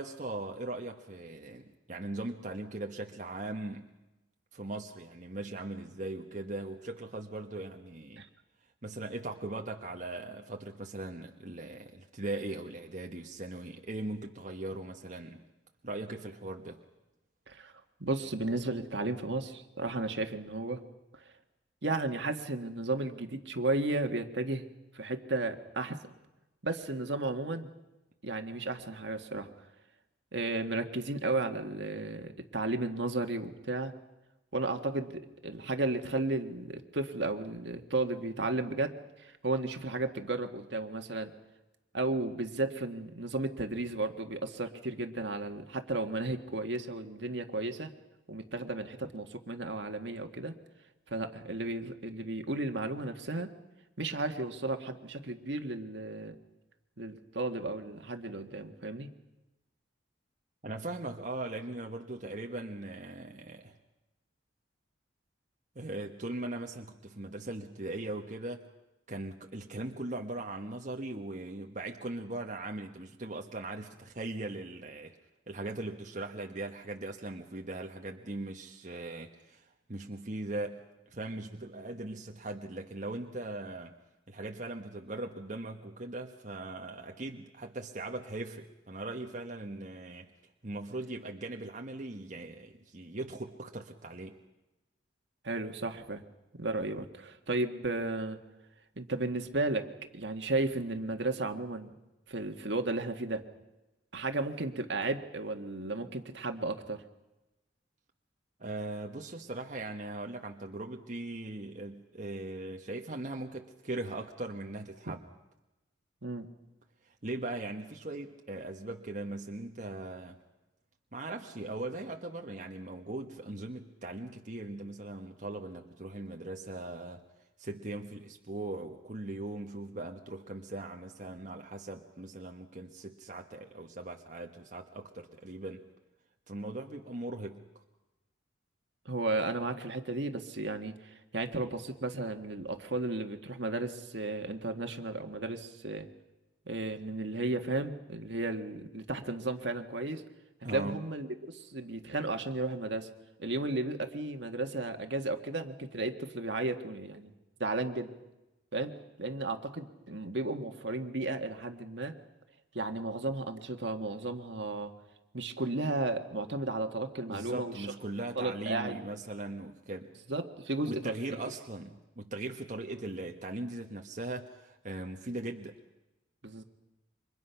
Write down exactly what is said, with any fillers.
يا اسطى، ايه رأيك في يعني نظام التعليم كده بشكل عام في مصر؟ يعني ماشي عامل ازاي وكده، وبشكل خاص برضو يعني مثلا ايه تعقيباتك على فترة مثلا ال- الابتدائي او الاعدادي والثانوي؟ ايه ممكن تغيره مثلا؟ رأيك ايه في الحوار ده؟ بص، بالنسبة للتعليم في مصر صراحة أنا شايف إن هو يعني حاسس إن النظام الجديد شوية بيتجه في حتة أحسن. بس النظام عموما يعني مش أحسن حاجة الصراحة. آه، مركزين قوي على ال- التعليم النظري وبتاع. وأنا أعتقد الحاجة اللي تخلي الطفل أو الطالب يتعلم بجد هو إنه يشوف الحاجة بتتجرب قدامه مثلا. او بالذات في نظام التدريس برضه بيأثر كتير جدا على ال... حتى لو المناهج كويسة والدنيا كويسة ومتاخدة من حتت موثوق منها او عالمية او كده. فلا اللي بي... اللي بيقول المعلومة نفسها مش عارف يوصلها بحد بشكل كبير لل... للطالب او الحد اللي قدامه، فاهمني؟ انا فاهمك، اه، لان انا برضو تقريبا آه، آه، طول ما انا مثلا كنت في المدرسة الابتدائية وكده، كان ك- الكلام كله عبارة عن نظري، وبعيد كل البعد عن عملي. انت مش بتبقى اصلا عارف تتخيل ال- الحاجات اللي بتشرح لك دي، هل الحاجات دي اصلا مفيدة، هل الحاجات دي مش مش مفيدة؟ فاهم؟ مش بتبقى قادر لسه تحدد. لكن لو انت الحاجات فعلا بتتجرب قدامك وكده، فاكيد حتى استيعابك هيفرق. انا رأيي فعلا ان المفروض يبقى الجانب العملي ي- يدخل اكتر في التعليم. حلو، صح، فاهم. ده رأيي برضه. طيب، آه، انت بالنسبة لك يعني شايف ان المدرسة عموما في ال... في الوضع اللي احنا فيه ده حاجة ممكن تبقى عبء ولا ممكن تتحب اكتر؟ أه بص، الصراحة يعني هقول لك عن تجربتي. أه شايفها إنها ممكن تتكره أكتر من إنها تتحب. ليه بقى؟ يعني في شوية أه أسباب كده. مثلا أنت ما اعرفش، هو ده يعتبر يعني موجود في أنظمة تعليم كتير. انت مثلا مطالب انك بتروح المدرسة ست ايام في الاسبوع، وكل يوم شوف بقى بتروح كام ساعة، مثلا على حسب، مثلا ممكن ست ساعات او سبع ساعات وساعات اكتر تقريبا. فالموضوع بيبقى مرهق. هو انا معاك في الحته دي، بس يعني يعني انت لو بصيت مثلا للاطفال اللي بتروح مدارس انترناشونال او مدارس آه، آه، من اللي هي فاهم اللي هي اللي تحت نظام فعلا كويس، هتلاقيهم اه، هم اللي بص بيتخانقوا عشان يروحوا المدرسه. اليوم اللي بيبقى فيه مدرسه اجازه او كده ممكن تلاقي الطفل بيعيط يعني زعلان جدا، فاهم؟ لان اعتقد بيبقوا موفرين بيئه الى حد ما. يعني معظمها أنشطة، معظمها مش كلها معتمد على تلقي المعلومة بالظبط، مش والشخص كلها الطالب تعليمي قاعد. مثلا وكده. بالظبط، في جزء والتغيير ترفيهي. اصلا، والتغيير في طريقة التعليم دي ذات نفسها آه، مفيدة جدا.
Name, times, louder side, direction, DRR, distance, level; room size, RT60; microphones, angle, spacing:
voice 1, 0.0-3.9 4.5-8.2 8.8-15.4 15.8-16.8 60.6-63.8 65.7-68.6 69.1-75.2 75.5-84.0 84.3-90.3 90.6-94.3 108.6-115.2 117.1-120.4 121.1-127.3 127.6-135.8 136.5-137.7 150.6-151.0 167.3-170.1 170.8-175.8, right 2 dB, 40° right, 2 dB, 1.4 m, -40 dB
voice 2, 18.0-20.8 21.1-21.2 21.8-24.7 24.9-26.1 26.6-27.7 28.2-29.5 30.3-33.9 34.5-41.3 41.9-47.9 48.3-50.5 51.1-53.5 54.0-56.4 57.0-59.1 95.4-96.2 96.6-98.4 99.0-101.9 102.3-103.4 104.1-107.0 115.1-115.2 116.2-116.5 139.1-146.1 146.7-150.2 150.7-153.1 153.4-157.3 157.6-158.1 158.7-162.2 162.7-164.9 165.3-167.9 168.4-169.0 170.3-171.1 176.4-176.6, right 2 dB, 70° right, 6 dB, 1.8 m, -34 dB
29.5 x 25.0 x 5.9 m, 0.98 s
head